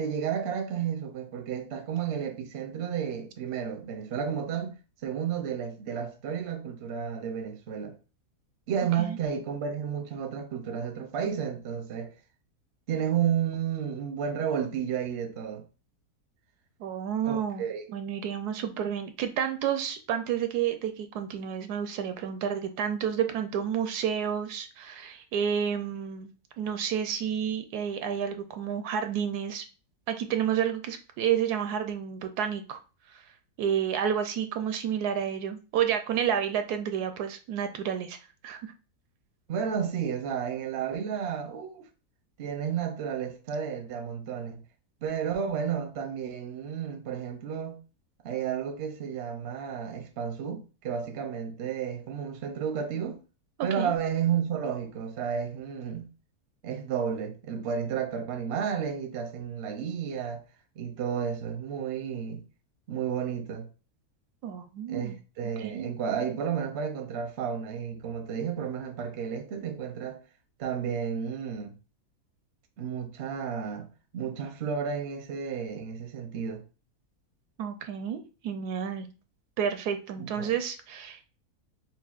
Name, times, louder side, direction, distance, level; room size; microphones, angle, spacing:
voice 1, 0.0-4.8 5.0-8.0 8.7-12.1 12.9-15.7 17.2-17.8 39.5-41.8 42.4-44.6 45.0-47.8 48.2-53.2 53.6-56.1 56.6-60.4 60.8-62.4 62.9-63.7 64.9-70.2 70.6-71.8 72.8-73.9 74.1-76.6 80.2-80.5, right 7 dB, 60° right, 0.7 m, -32 dB
voice 2, 16.8-17.7 17.9-26.3 26.6-29.6 30.1-32.8 33.1-33.2 33.6-38.2 38.4-38.7 53.8-53.9 64.4-65.2 65.6-65.9 77.6-79.1 79.6-81.2, right 8 dB, 80° right, 1.1 m, -30 dB
5.5 x 2.3 x 2.4 m
omnidirectional pair, 1.7 m